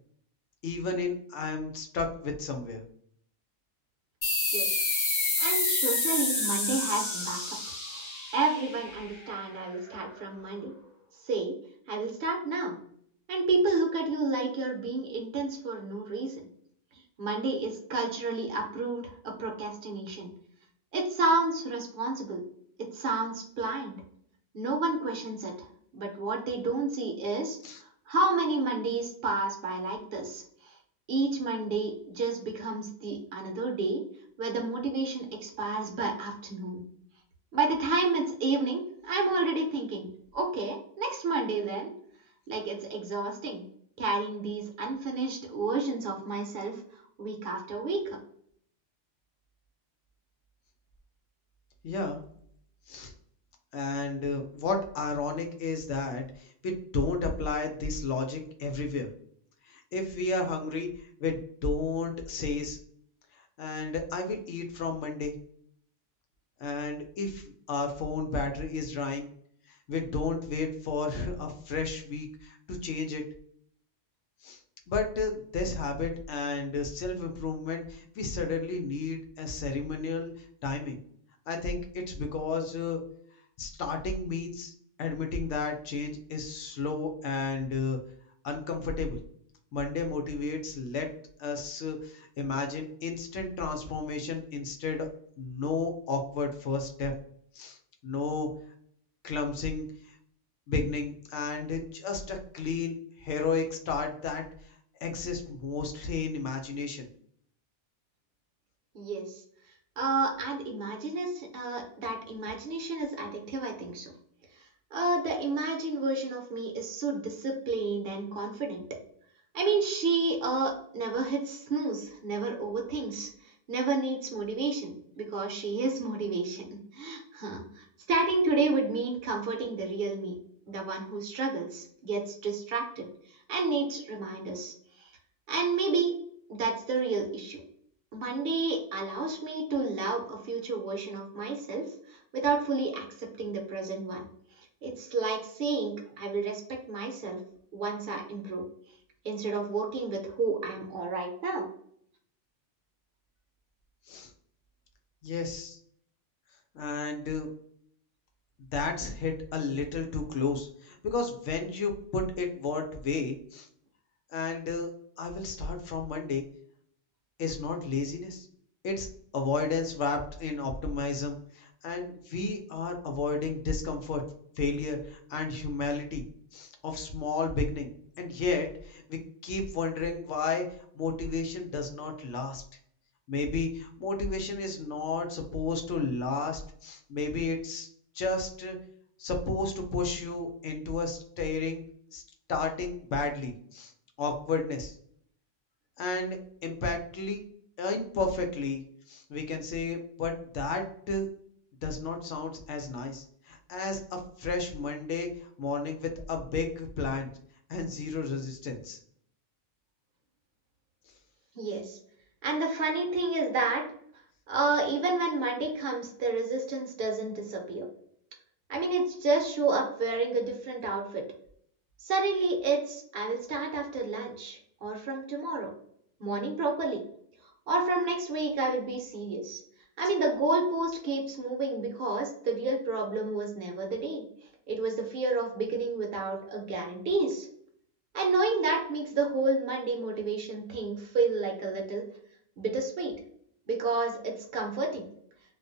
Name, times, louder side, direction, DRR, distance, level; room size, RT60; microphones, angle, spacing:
voice 1, 0.6-2.8 27.6-27.8 51.8-52.2 52.9-53.1 53.7-59.1 59.7-62.8 63.6-65.3 66.6-69.3 69.7-73.2 74.4-74.6 74.9-81.0 81.5-83.0 83.6-84.7 85.0-88.0 88.4-89.2 89.7-91.1 91.4-95.1 95.4-97.2 97.5-97.8 98.0-98.5 99.2-99.9 100.7-104.4 105.0-107.1 154.1-154.3 155.2-155.8 156.7-157.5 158.7-163.7 164.3-164.9 165.2-166.4 167.4-168.5 168.8-169.1 169.3-174.2 174.6-176.2 176.5-177.9 178.2-180.7 180.9-182.6 183.3-187.9 188.1-188.8 189.2-191.8 192.1-192.2 192.5-193.9 194.2-195.0 196.0-196.4 196.6-197.4 197.8-198.8 199.1-201.3 201.8-207.3 207.7-209.0, left 4 dB, 85° left, 4 dB, 0.9 m, -32 dB
sound 1, 4.2-9.4, left 2 dB, 35° left, 0.5 m, -29 dB
voice 2, 5.4-7.6 7.9-10.7 11.2-11.6 11.9-12.8 13.3-16.4 17.2-20.3 20.9-22.4 22.8-24.0 24.5-25.7 25.9-27.6 28.1-30.8 31.1-34.0 34.4-36.8 37.5-40.1 40.3-41.9 42.5-43.6 44.0-46.8 47.2-48.2 108.9-109.4 110.0-114.1 114.9-118.8 119.5-123.3 123.7-130.3 130.7-133.1 133.5-134.7 135.5-136.2 136.5-137.6 138.1-144.2 144.8-146.6 146.9-147.4 147.7-148.6 149.2-151.7 211.5-212.0 212.4-213.8 214.5-217.9 218.7-221.2 222.0-225.7 226.2-227.0 227.7-229.6 230.0-234.3 234.7-237.5 238.1-242.0 242.6-243.1 243.7-245.1, right 3 dB, 55° right, 2 dB, 0.8 m, -30 dB
2.3 x 2.2 x 2.5 m, 0.63 s
omnidirectional pair, 1.2 m